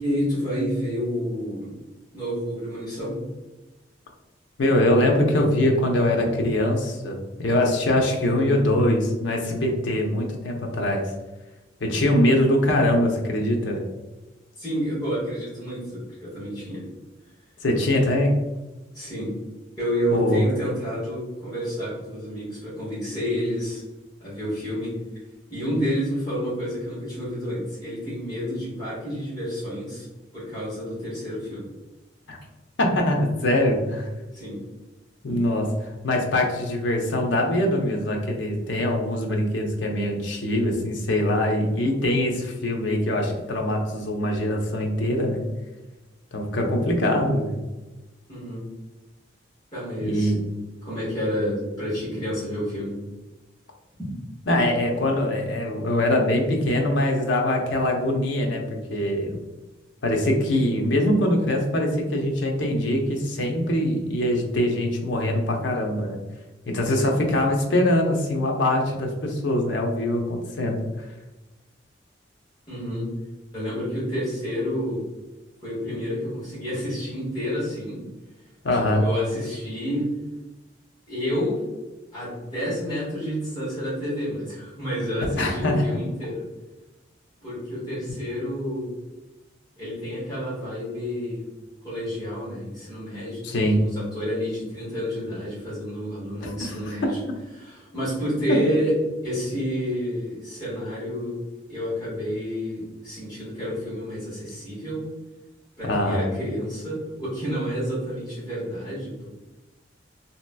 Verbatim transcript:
E aí, tu vai ver o novo Premonição? Meu, eu lembro que eu via quando eu era criança. Eu assistia acho que um e o dois no S B T, muito tempo atrás. Eu tinha um medo do caramba, você acredita, velho? Sim, eu acredito muito, porque eu também tinha. Você tinha também? Sim, eu, eu tenho Pô, tentado conversar com os meus amigos para convencer eles a ver o filme. E um deles me falou uma coisa que eu nunca tinha ouvido antes. Ele tem medo de parque de diversões por causa do terceiro filme. sério? Sim. Nossa, mas parque de diversão dá medo mesmo. Aquele, tem alguns brinquedos que é meio antigo, assim, sei lá. E, e tem esse filme aí que eu acho que traumatizou uma geração inteira, né? Então fica complicado, né? Uhum. Tá, mas E como é que era pra ti, criança, ver o filme? ah, é, é quando é, é, eu era bem pequeno, mas dava aquela agonia, né? Porque parecia que, mesmo quando criança, parecia que a gente já entendia que sempre ia ter gente morrendo pra caramba, né? Então você só ficava esperando, assim, o abate das pessoas, né? Ao vivo acontecendo. Uhum. Eu lembro que o terceiro foi o primeiro que eu consegui assistir inteiro, assim. Tipo, eu Aham. assisti eu a dez metros de distância da T V, mas, mas eu assisti o filme inteiro. Porque o terceiro, ele tem aquela vibe colegial, né? Ensino médio, tem os Sim. atores ali de trinta anos de idade fazendo alunos de ensino médio. Mas por ter esse cenário, eu acabei sentindo que era um filme mais acessível para quem era Ah, criança, o que não é exatamente verdade.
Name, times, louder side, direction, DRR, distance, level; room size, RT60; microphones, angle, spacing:
voice 1, 0.0-1.7 2.1-3.2 14.6-16.8 18.9-19.3 19.8-23.8 24.2-24.9 25.5-30.1 30.3-31.7 34.3-34.6 48.3-48.6 49.7-50.3 50.8-53.0 72.7-73.1 73.5-75.0 75.6-78.0 78.9-80.1 81.1-81.6 82.1-86.4 87.4-88.9 89.8-91.4 91.8-93.5 93.8-97.2 97.5-98.9 99.2-101.4 101.7-105.0 105.8-109.3, equal, 20° left, -10 dB, 1.5 m, -29 dB
voice 2, 4.6-11.0 11.8-13.9 17.6-18.3 20.1-20.5 32.3-32.4 32.8-34.1 35.2-35.7 36.0-45.4 46.3-47.6 50.0-50.4 54.5-58.6 58.9-59.4 60.0-66.2 66.7-70.8 78.6-79.0 85.4-85.8 93.4-93.8 96.4-96.8 97.0-97.1 98.5-98.6 105.8-106.2, left 1 dB, 75° left, 1 dB, 0.6 m, -23 dB
3.2 x 2.8 x 2.2 m, 1.1 s
head